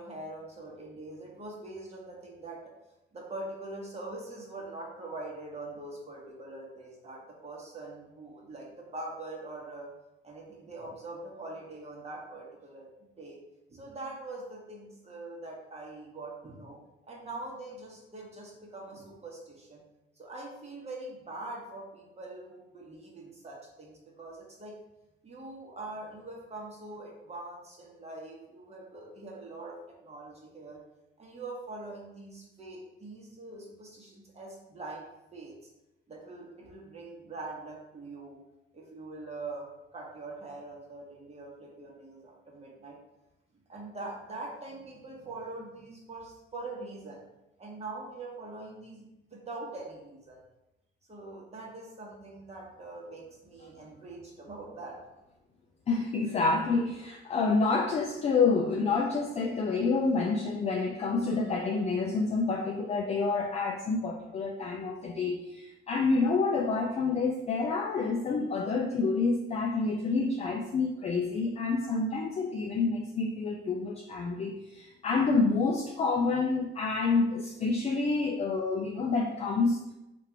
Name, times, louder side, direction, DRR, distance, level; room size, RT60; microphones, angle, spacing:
voice 1, 0.0-2.6 3.1-9.9 10.2-13.4 13.7-16.8 17.1-19.8 20.2-24.8 25.2-30.8 31.2-35.0 35.3-35.5 36.1-38.4 38.7-43.0 43.7-47.2 47.6-50.4 51.1-55.0, right 2 dB, 30° right, -2 dB, 1.2 m, -43 dB
voice 2, 55.9-79.8, left 4 dB, 35° left, 1 dB, 0.4 m, -28 dB
3.2 x 2.5 x 4.4 m, 0.94 s
cardioid pair, 90°, 20 cm